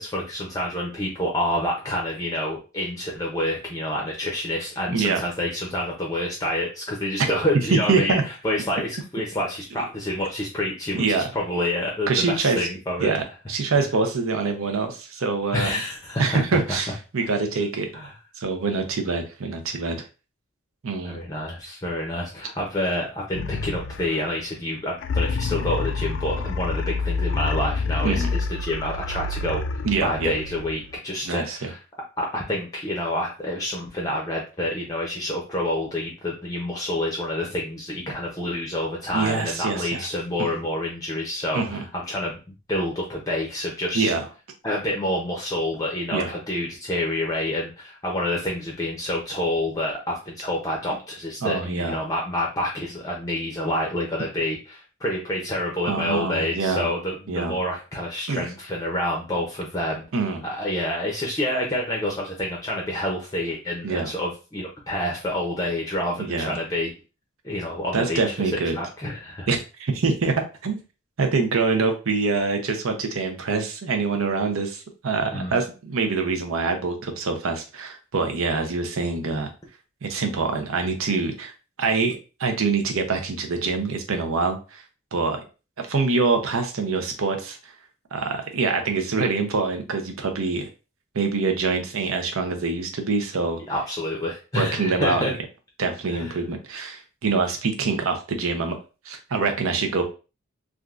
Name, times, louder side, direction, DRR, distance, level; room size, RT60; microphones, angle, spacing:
voice 1, 0.0-13.1 15.5-16.4 17.9-18.1 21.0-29.6 30.0-31.8 32.2-42.4 42.7-44.1 44.6-60.0 60.4-66.9 67.4-68.2 68.7-69.5 75.3-75.6 93.7-95.3 96.1-96.3, left 1 dB, 15° left, -1 dB, 0.5 m, -28 dB
voice 2, 4.9-5.2 7.2-7.4 7.9-8.2 11.0-11.3 12.1-12.6 13.0-15.8 16.2-18.0 18.4-20.0 20.8-21.2 28.0-28.3 29.8-30.3 31.3-31.7 39.1-40.1 41.5-41.8 43.9-44.3 46.1-46.3 51.4-52.0 55.8-56.9 57.3-57.5 58.3-58.4 60.1-60.5 63.8-64.1 66.2-66.6 67.9-68.7 69.5-70.8 71.2-79.5 80.0-81.5 81.8-84.8 85.1-85.4 85.8-87.6 88.1-90.7 91.1-93.6 94.6-95.2 95.8-98.8 99.1-100.0, right 4 dB, 80° right, 5 dB, 0.7 m, -25 dB
sound 1, 23.3-24.5 25.0-30.9, left 4 dB, 60° left, 0.3 m, -28 dB
3.4 x 2.5 x 2.4 m, 0.32 s
head